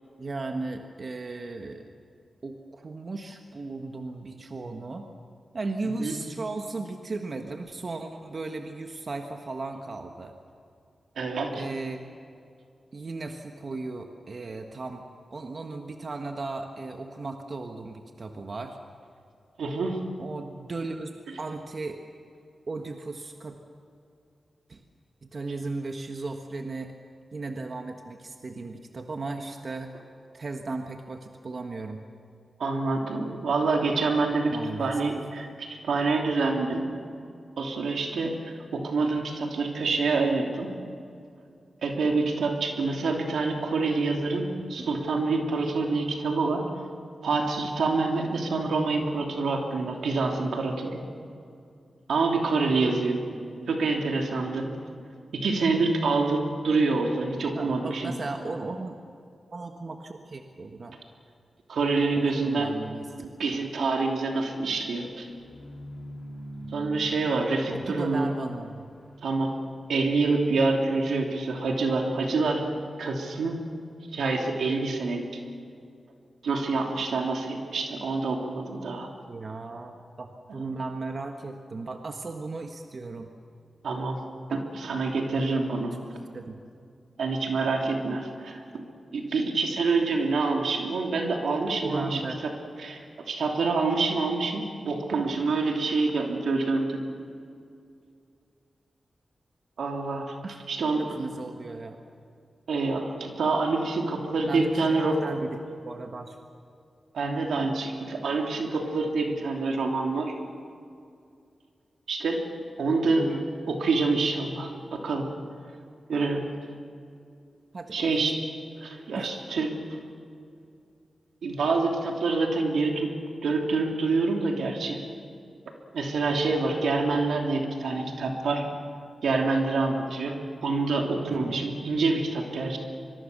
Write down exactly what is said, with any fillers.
Yani eee, okumuş bulundum birçoğunu. Yani Hı Lewis hı. Strauss'u bitirmedim. Son böyle bir yüz sayfa falan kaldı. Evet. Eee, Yine Foucault'u eee, tam onun, onun bir tane daha eee, okumakta olduğum bir kitabı var. Hı hı. O Deleuze Anti Oedipus Kapitalizm ve Şizofreni yine devam etmek istediğim bir kitap ama işte tezden pek vakit bulamıyorum Anladım. Vallahi geçen ben de bir kütüphane maalesef. kütüphaneyi düzenledim. O süreçte okumadığım kitapları köşeye ayırdım. Epey bir kitap çıktı. Mesela bir tane Koreli yazarın Sultan ve İmparator diye kitabı var. Fatih Sultan Mehmet ve son Roma İmparatoru hakkında. Bizans İmparatoru. Ama bir Koreli yazıyor. Çok enteresandı. İki senedir aldım duruyor orada. Hiç Ha, bak okumamışım. mesela onu, onu, onu okumak çok keyifli olur ha. Korelilerin Onu gözünden öğrenmeliyiz. bizim tarihimize nasıl işliyor. Sonra şey var. Refik Oku da ver Durun'un bana. tamam elli yıllık bir yardımcı öyküsü Hacılar. Hacılar kazısının hikayesi elli senelik. Nasıl yapmışlar, nasıl yapmışlar onu da okumadım daha. Ya bak bunu ben merak ettim. Bak asıl bunu istiyorum. Ama ben sana getiririm bunu. Çok istedim. Sen hiç merak etme. Bir, bir iki sene önce mi ne almışım? Oğlum ben de almışım O almışım bende. kitap. Kitapları almışım almışım okumamışım. Öyle bir şey geldi döndü. Allah. İşte onu Hepimiz oluyor ya. e, daha Anubis'in Kapıları diye bir Bendeki tane roman. defter birikti bu arada. Bende de aynı şekilde. Anubis'in Kapıları diye bir tane roman var. İşte onu da Hı hı. okuyacağım inşallah. Bakalım. Görelim. Hadi Şey bakalım. ya işte Türk bazı kitapları zaten geri dö- dönüp dönüp duruyorum da gerçi. Mesela şey var, Germenler diye bir tane kitap var. Germenleri anlatıyor. Onu da okumamışım. İnce bir kitap gerçi.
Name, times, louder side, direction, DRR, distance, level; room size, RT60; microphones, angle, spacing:
voice 1, 0.2-1.8 2.4-5.1 5.5-10.3 11.6-12.0 12.9-15.0 15.3-18.8 20.2-21.1 21.4-22.0 22.7-23.6 24.7-24.8 25.2-26.9 27.3-29.9 30.3-32.0 34.5-35.1 44.8-44.9 57.5-59.0 59.5-61.0 62.2-63.1 67.7-68.9 79.3-83.3 86.3-86.6 91.8-92.4 100.4-100.6 101.0-102.0 104.5-104.9 105.2-106.4 113.1-113.5 117.7-118.1 119.1-119.3 131.2-131.6, right 3 dB, 55° right, 4 dB, 1.5 m, -36 dB
voice 2, 11.2-11.6 19.6-20.0 32.6-36.8 37.6-40.7 41.8-46.7 47.2-51.0 52.1-53.2 53.7-54.7 55.3-58.1 61.7-62.7 63.2-65.3 66.7-68.3 69.2-69.5 69.9-72.6 73.0-73.6 74.1-75.3 76.4-79.1 83.8-84.2 84.5-85.9 87.2-88.8 89.1-92.5 92.8-93.0 93.3-97.0 99.8-100.3 100.7-101.0 102.7-105.2 107.1-110.3 112.1-112.4 112.8-113.3 113.7-115.3 116.1-116.4 117.9-118.4 118.8-119.7 121.4-123.1 123.4-125.0 125.9-128.6 129.2-132.8, right 3 dB, 90° right, 2 dB, 3.0 m, -26 dB
sound 1, 64.6-69.5, right 1 dB, 60° left, 3.9 m, -43 dB
25.0 x 22.5 x 6.8 m, 2.4 s
cardioid pair, 55°, 0 cm